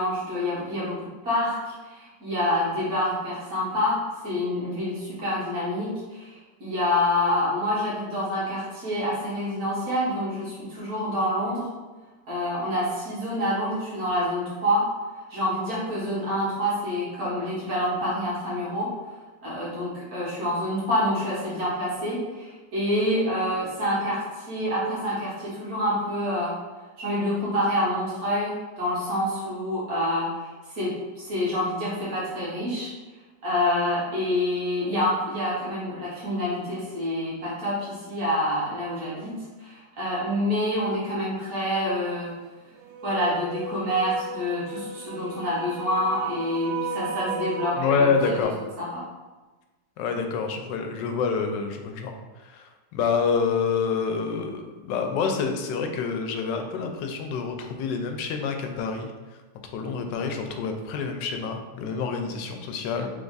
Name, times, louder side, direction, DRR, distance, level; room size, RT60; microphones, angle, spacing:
voice 1, 0.0-11.7 12.3-14.8 15.3-18.9 19.4-26.6 27.0-32.9 33.4-42.3 43.0-48.3 48.8-49.0, left 1 dB, 60° right, -7 dB, 1.9 m, -27 dB
sound 1, 42.8-48.4, right 2 dB, 80° right, 1.2 m, -34 dB
voice 2, 47.8-48.6 50.0-59.4 59.7-63.1, left 5 dB, 90° left, 5 dB, 1.2 m, -27 dB
3.5 x 3.4 x 3.9 m, 1.2 s
omnidirectional pair, 1.9 m